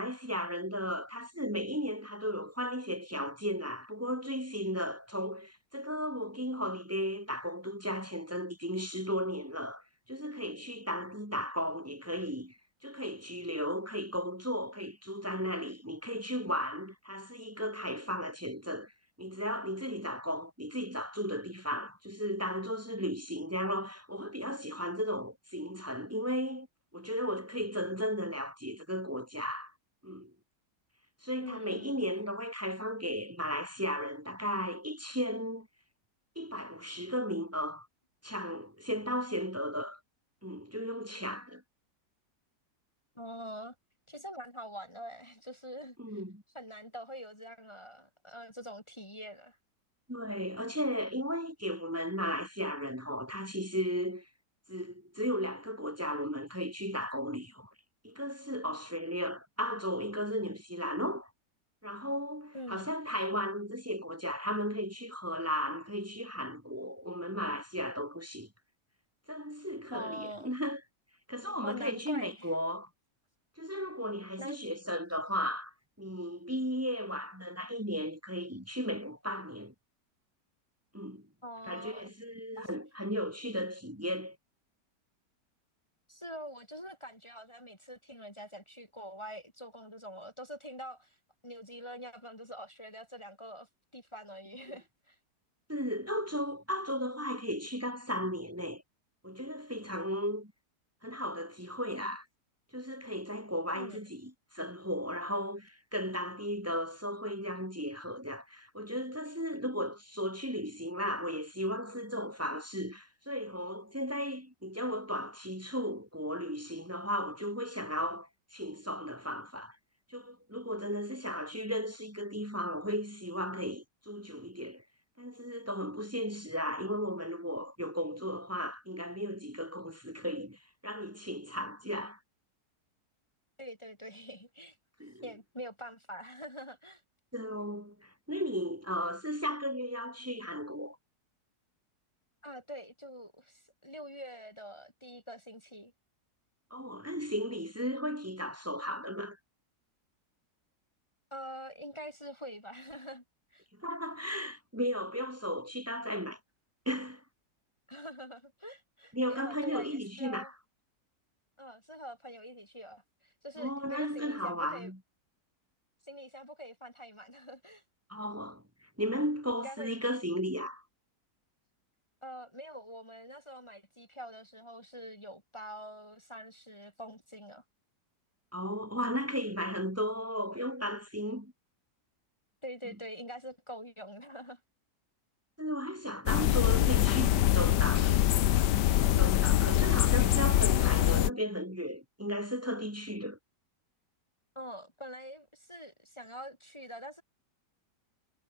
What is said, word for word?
马来西亚人的他是每一年他都有换一些条件啦，不过最新的从这个 Working Holiday 打工度假签证已经十多年了，就是可以去当地打工，也可以就可以居留，可以工作，可以住在那里，你可以去玩，它是一个开放的签证。你只要你自己找工，你自己找住的地方，就是当做是旅行这样咯。我会比较喜欢这种行程，因为我觉得我可以真正的了解这个国家，嗯，所以它每一年都会开放给马来西亚人大概一千一百五十个名额，抢先到先得的，嗯，就用抢的，哦，其实蛮好玩的诶，就是嗯。很难得会有这样的呃这种体验的。对，而且因为给我们马来西亚人吼，他其实只只有两个国家我们可以去打工旅游，一个是 Australia 澳洲，一个是纽西兰哦。然后好嗯，像台湾这些国家，他们可以去荷兰，可以去韩国，我们马来西亚都不行，真是可怜。哦可是我哦，们可以去美难怪国，就是如果你还是学那生的话，你毕业完的那一年，你可以去美国半年，嗯，感觉也哦，是但是很很有趣的体验。是哦，我就是感觉好像每次听人家讲去国外做工这种，我都是听到纽西兰，要不然就是 Australia 这两个地方而已。是澳洲，澳洲的话还可以去到三年呢，我觉得非常很好的机会啦，就是可以在国外自嗯己生活，然后跟当地的社会这样结合，这样，我觉得这是如果说去旅行啦，我也希望是这种方式。所以哦，现在你叫我短期出国旅行的话，我就会想要轻松的方法。就如果真的是想要去认识一个地方，我会希望可以住久一点。但是都很不现实啊，因为我们如果有工作的话，应该没有几个公司可以让你请长假。对对对，也没有办法。对哦，那你呃是下个月要去韩国？啊，对，就是六月的第一个星期。哦，那行李是会提早收好的嘛？呃，应该是会吧。没有，不用收，去到再买。你有跟朋友对啊，也一起去吗？是要，嗯，是和朋友一起去的，就是哦，那就更那个行李好玩。箱不可以，行李箱不可以放太满。哦，你们公这样会，司一个行李啊？呃，没有，我们那时候买机票的时候是有包三十公斤啊。哦，哇，那可以买很多哦，不用担心。嗯，对对对，应该是够用的。是我还想到说可以去济州岛诶，济州岛可是好像是要分开的，那边很远，应该是特地去的。嗯，本来是想要去的，但是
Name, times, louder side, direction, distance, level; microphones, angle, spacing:
voice 1, 0.0-18.9 19.2-26.7 26.9-29.7 30.0-30.3 31.2-35.7 36.4-37.9 38.2-40.0 40.4-41.6 46.0-46.4 50.1-54.3 54.7-57.7 58.0-61.3 61.8-68.5 69.3-70.8 71.3-72.9 73.6-79.7 80.9-81.2 81.7-84.4 95.7-98.8 99.2-100.5 101.0-102.3 102.7-119.8 120.1-124.8 125.2-132.2 135.0-135.3 137.3-141.0 146.7-149.4 153.8-156.4 156.9-157.2 159.1-160.5 163.6-165.0 168.1-170.8 178.5-181.5 185.6-188.2 189.0-193.4, equal, 10° right, 7.4 m, -35 dB
voice 2, 31.4-32.1 43.2-43.8 44.1-46.0 46.5-49.6 62.5-62.9 69.9-70.5 71.6-72.5 74.4-74.6 81.4-82.1 82.6-82.7 86.1-91.2 91.4-95.2 103.7-104.0 133.6-134.8 135.2-137.0 142.4-145.9 151.3-153.2 153.5-153.7 157.9-160.5 161.6-164.9 166.1-167.8 169.6-170.0 172.2-177.6 182.6-184.6 194.6-197.2, equal, 15° left, 7.2 m, -45 dB
sound 1, 186.3-191.3, left 13 dB, 75° left, 1.4 m, -24 dB
omnidirectional pair, 1.9 m